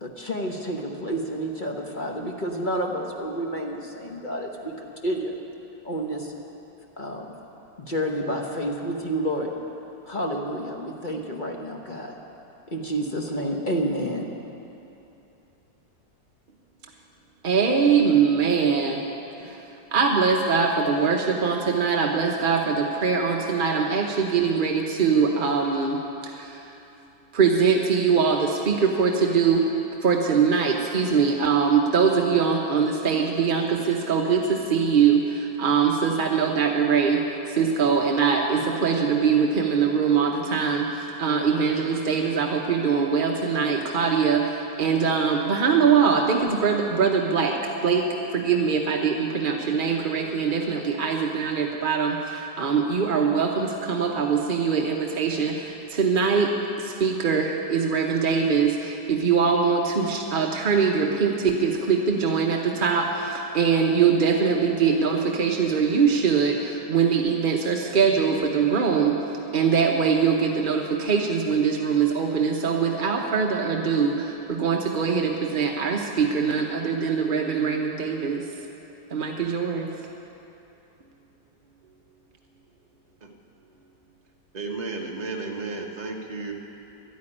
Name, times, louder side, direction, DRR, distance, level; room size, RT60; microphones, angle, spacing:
voice 1, 0.0-5.3 5.8-6.3 7.0-7.3 7.8-9.5 10.0-12.1 12.7-14.3, right 1 dB, 30° left, 0 dB, 1.0 m, -29 dB
voice 2, 17.4-19.0 19.4-26.8 27.3-29.6 30.0-69.2 69.5-78.4 79.1-79.9, right 6 dB, 45° right, 1 dB, 0.6 m, -22 dB
voice 3, 84.5-86.5, right 3 dB, 25° right, 0 dB, 1.1 m, -33 dB
12.5 x 9.5 x 9.8 m, 2.9 s
omnidirectional pair, 2.0 m